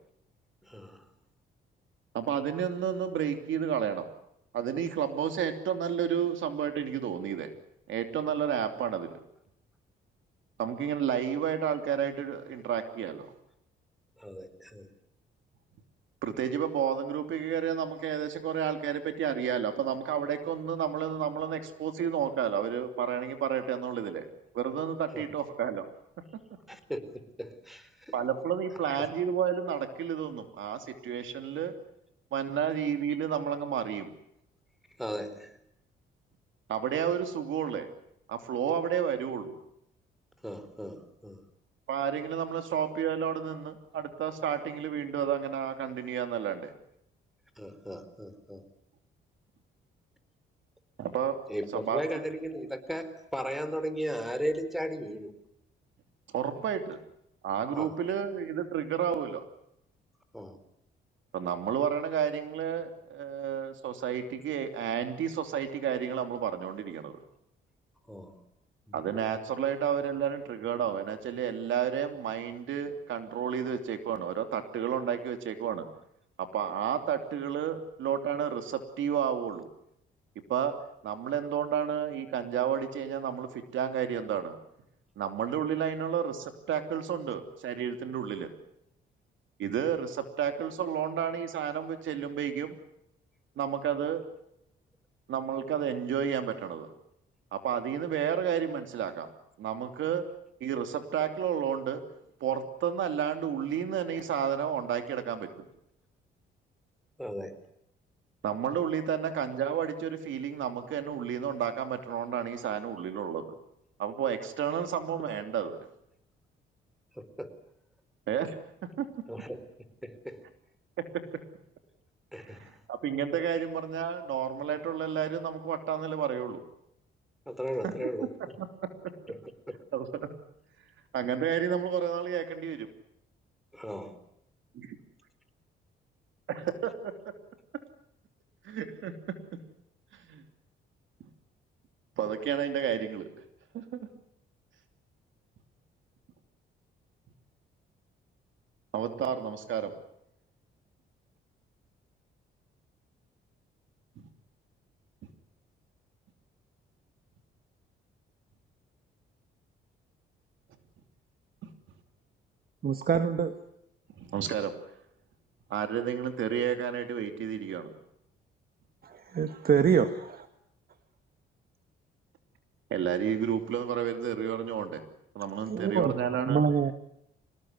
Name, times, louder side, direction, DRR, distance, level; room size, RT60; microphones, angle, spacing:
voice 1, 0.7-1.0 14.2-14.9 25.1-25.2 26.7-28.2 28.9-29.0 35.0-35.5 40.4-41.4 47.6-48.6 51.5-55.4 57.7-57.9 60.3-60.6 68.1-68.4 68.9-69.1 107.2-107.6 117.1-117.5 119.3-119.6 120.0-120.4 122.3-122.7 127.5-128.3 129.3-129.4 129.7-129.8 133.8-134.1, equal, ahead, 11 dB, 4.2 m, -36 dB
voice 2, 2.1-4.1 4.5-7.5 7.9-9.2 10.6-13.3 16.2-24.3 24.5-25.9 28.1-31.7 32.3-34.1 36.7-37.9 38.3-39.6 41.9-46.7 51.0-51.4 51.7-52.0 56.3-57.0 57.4-59.4 61.3-67.2 68.9-75.9 76.4-79.7 80.5-80.8 81.0-84.6 85.2-88.5 89.6-92.8 93.6-94.2 95.3-96.9 97.5-99.3 99.6-100.3 100.6-102.0 102.4-105.6 108.4-113.6 114.0-115.8 118.3-119.1 121.0-121.1 121.3-121.4 122.9-126.6 127.8-127.9 128.6-128.7 129.9-130.3 131.1-132.9 136.5-137.1 138.6-139.6 140.2-140.4 142.2-143.3 143.7-144.0 148.9-149.9 161.6-161.7 164.2-164.7 165.7-167.9 172.9-175.0 175.3-176.6, right 8 dB, 75° right, 8 dB, 3.2 m, -31 dB
voice 3, 162.8-163.5 169.3-170.4 175.7-176.2 176.4-176.9, right 7 dB, 50° right, 10 dB, 1.6 m, -25 dB
25.0 x 20.5 x 9.5 m, 0.77 s
cardioid pair, 90°, 20 cm